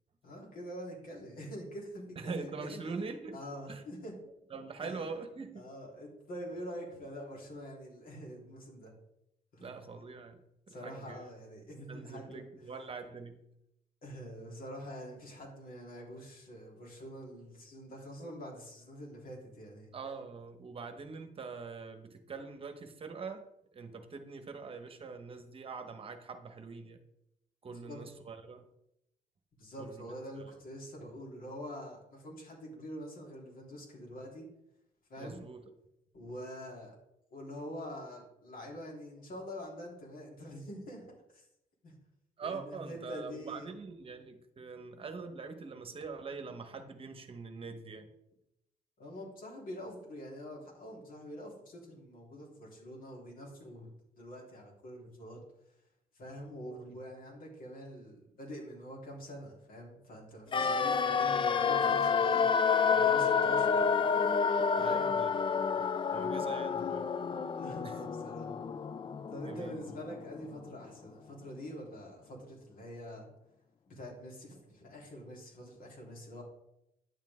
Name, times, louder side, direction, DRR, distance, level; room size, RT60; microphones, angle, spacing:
voice 1, 0.2-3.0 3.3-4.1 4.8-5.2 5.6-8.9 9.5-9.9 10.7-12.7 14.0-19.9 27.6-28.1 29.6-34.5 35.1-35.4 36.1-37.0 37.3-41.5 41.8-42.0 42.4-43.7 49.0-53.9 54.2-55.4 56.1-64.0 64.8-65.1 67.6-68.6 69.3-73.3 73.9-76.4, equal, 65° left, -2 dB, 3.5 m, -45 dB
voice 2, 2.2-3.4 3.7-3.8 4.5-5.7 9.6-10.4 10.7-11.2 11.9-13.4 19.9-23.4 23.7-27.0 27.6-28.6 29.8-30.5 35.2-35.6 42.4-48.1 60.5-60.8 64.8-65.3 66.1-67.1 67.8-68.0 69.4-69.8, right 4 dB, 40° right, 8 dB, 1.1 m, -43 dB
sound 1, 60.5-70.4 70.7-70.8, left 6 dB, 35° left, 0.5 m, -29 dB
10.0 x 7.5 x 3.6 m, 0.82 s
cardioid pair, 105°, 15 cm